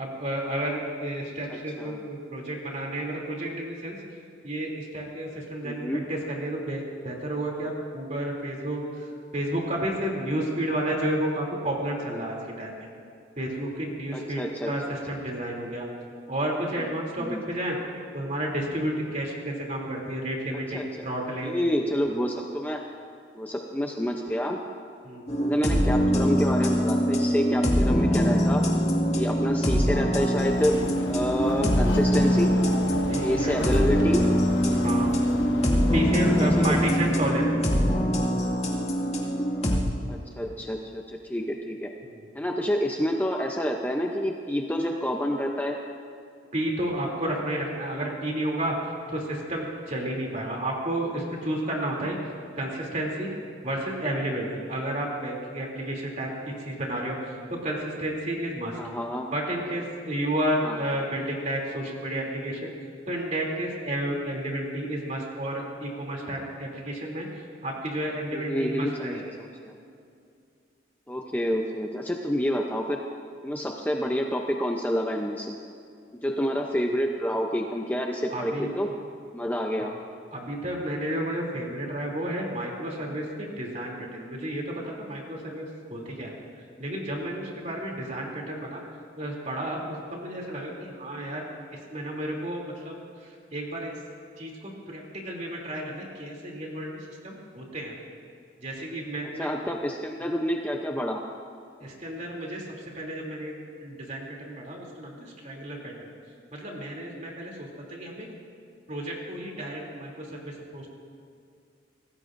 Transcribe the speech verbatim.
आप अ, अगर अ, स्टेप्स अच्छा। देखो प्रोजेक्ट बनाने हैं, मतलब प्रोजेक्ट इन द सेंस ये इस टाइप के सिस्टम हम्म, हम्म। प्रैक्टिस करनी है तो बे, बेहतर होगा कि आप ऊबर, फेसबुक फेसबुक का भी फिर न्यूज़ फीड वाला जो है वो काफ़ी पॉपुलर चल रहा है आज के टाइम में। फेसबुक की न्यूज़ अच्छा, फीड अच्छा, का अच्छा, अच्छा। सिस्टम डिज़ाइन हो गया। और कुछ एडवांस हम्म। टॉपिक पे जाएँ तो हमारा डिस्ट्रीब्यूटेड कैशिंग कैसे काम करती है, रेट अच्छा, लिमिटिंग, अच्छा। नहीं, नहीं, थ्रॉटलिंग। नहीं, चलो वो सब तो मैं वो सब तो मैं समझ गया। हुँ, मतलब मैंने कैप थ्योरम के बारे में पढ़ा था। इससे कैप थ्योरम में क्या रहता कि अपना सी से रहता है शायद कंसिस्टेंसी, जी, ए से क अवेलेबिलिटी, हाँ, पी से अ, पार्टीशन टॉलरेंस। अच्छा, अच्छा, अच्छा, अच्छा, ठीक है, ठीक है। हुँ, है ना? तो शायद इसमें तो ऐसा रहता है ना कि पी तो सिर्फ कॉमन रहता है। पी तो आपको रखना ही रखना है, अगर पी नहीं होगा तो सिस्टम चल ही नहीं पाएगा। आपको इसमें चूज़ करना होता है कंसिस्टेंसी वर्सेस अवेलेबिलिटी। अगर आप बैंकिंग एप्लीकेशन टाइप की चीज़ बना रहे हो तो कंसिस्टेंसी इज़ हाँ, मस्ट। हाँ, हाँ, but in case you are हाँ, हाँ। अ, building like social media application, तो इन दैट केस अव अवेलेबिलिटी इज़ मस्ट। और ई-कॉमर्स टाइप एप्लीकेशन में आपकी जो है हम्म, अवेलेबिलिटी हम्म, हम्म, मस्ट समझ गया, रहेगी। समझ गया। Okay, okay, okay. अच्छा, तुम ये बताओ फिर तुम्हें सबसे बढ़िया टॉपिक कौन सा लगा इनमें से, जो तुम्हारा फेवरेट रहा हो कि एकदम क्या यार इसे पढ़ अभी के तो मजा आ गया। अभी तक मैंने जो मेरा फेवरेट रहा है वो है माइक्रो सर्विस के डिज़ाइन पैटर्न। मुझे ये तो पता था माइक्रो सर्विस होती क्या है, लेकिन जब मैंने उसके बारे में डिज़ाइन पैटर्न बना अ, पढ़ा तो तब मुझे ऐसा लगा कि हाँ यार, इसमें ना मेरे को मतलब एक बार इस चीज़ को प्रैक्टिकल वे में ट्राई करना है कैसे रियल वर्ल्ड में सिस्टम होते हैं। जैसे कि मैं अच्छा, तब इसके अंदर तुमने क्या क्या पढ़ा? इसके अंदर मुझे सबसे पहले जब मैंने एक डिज़ाइन पैटर्न पढ़ा उसका नाम था स्ट्रैंगुलर पैटर्न। मतलब मैंने मैं पहले सोचता था कि हमें प्रोजेक्ट को ही डायरेक्ट माइक्रो सर्विस अप्रोच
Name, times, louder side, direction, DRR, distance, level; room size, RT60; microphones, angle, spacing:
voice 1, 0.0-4.0 4.4-9.1 9.3-12.9 13.4-15.9 16.3-17.8 18.1-21.5 25.0-25.3 32.9-33.8 34.8-35.2 35.9-37.6 42.0-42.2 46.5-48.7 49.1-52.2 52.6-53.3 53.6-57.1 57.6-58.8 59.3-62.7 63.1-67.3 67.6-69.2 78.3-78.7 79.8-79.9 80.3-86.3 86.8-88.8 89.2-91.4 91.7-93.0 93.5-94.0 94.4-97.0 97.2-97.9 98.6-99.5 100.2-100.3 101.8-103.5 103.8-106.1 106.5-108.3 108.9-110.9, right 1 dB, 40° right, -2 dB, 3.1 m, -31 dB
voice 2, 1.5-2.0 5.6-6.1 14.1-14.9 16.8-16.9 17.2-17.5 20.7-20.9 21.4-22.8 23.3-24.6 25.4-28.6 29.1-30.8 31.1-32.5 33.2-34.3 34.6-35.0 36.4-36.8 40.1-41.9 42.3-45.8 58.8-59.3 60.6-60.9 68.3-69.7 71.1-73.0 73.4-75.6 76.2-78.9 79.3-79.9 99.4-101.2, equal, 10° left, 1 dB, 0.7 m, -28 dB
sound 1, 25.3-39.8, equal, 35° left, 2.0 m, -23 dB
sound 2, 30.4-37.2, left 2 dB, 85° left, 1.1 m, -34 dB
25.5 x 19.0 x 2.6 m, 2.4 s
head